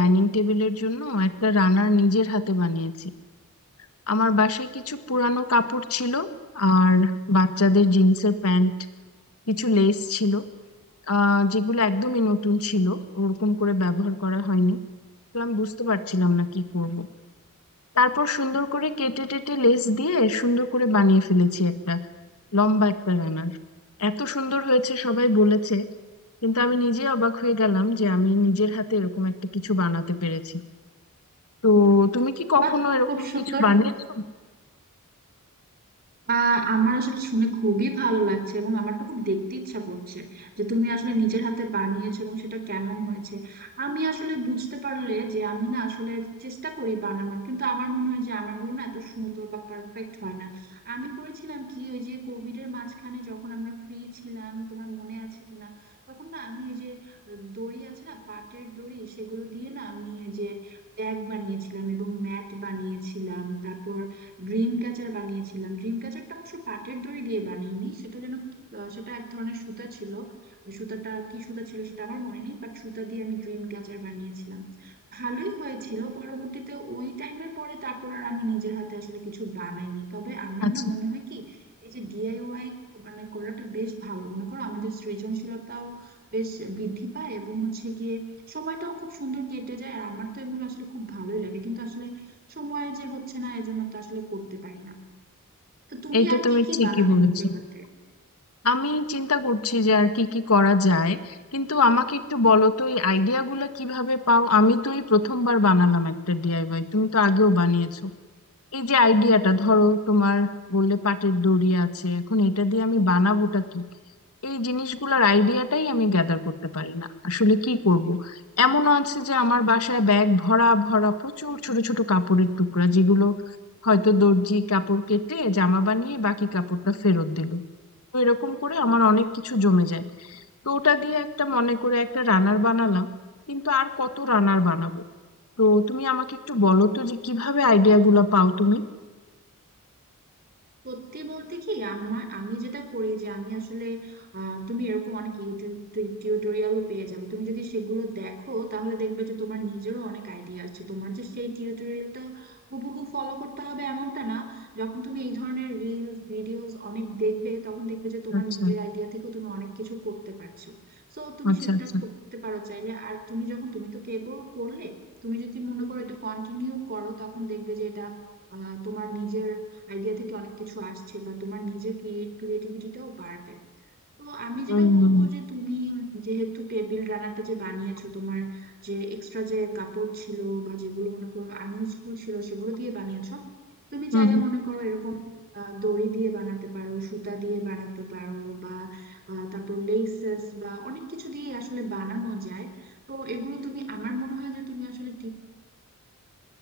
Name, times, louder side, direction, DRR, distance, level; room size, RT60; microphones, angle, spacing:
voice 1, 0.0-3.1 4.1-6.3 6.6-8.7 9.5-10.4 11.1-14.8 15.3-17.1 18.0-22.0 22.5-23.5 24.0-25.8 26.4-30.5 31.6-33.3 33.6-33.8 80.6-80.7 96.1-97.3 98.6-108.1 108.7-113.8 114.4-123.3 123.8-127.6 128.1-130.4 130.7-133.1 133.5-135.0 135.6-138.8 158.3-158.8 161.4-162.0 174.7-175.3 184.1-184.5, left 2 dB, 75° left, 11 dB, 1.9 m, -21 dB
voice 2, 33.1-33.6 36.3-55.7 56.1-68.4 68.7-70.3 70.7-81.5 81.8-86.0 86.3-88.2 88.5-92.2 92.5-94.9 95.9-97.8 140.8-160.8 161.1-164.9 165.2-168.1 168.5-169.6 169.9-173.6 174.2-183.4 183.9-185.2 185.5-192.7 193.1-195.3, right 2 dB, 45° right, 8 dB, 3.9 m, -32 dB
26.5 x 21.0 x 9.8 m, 1.3 s
head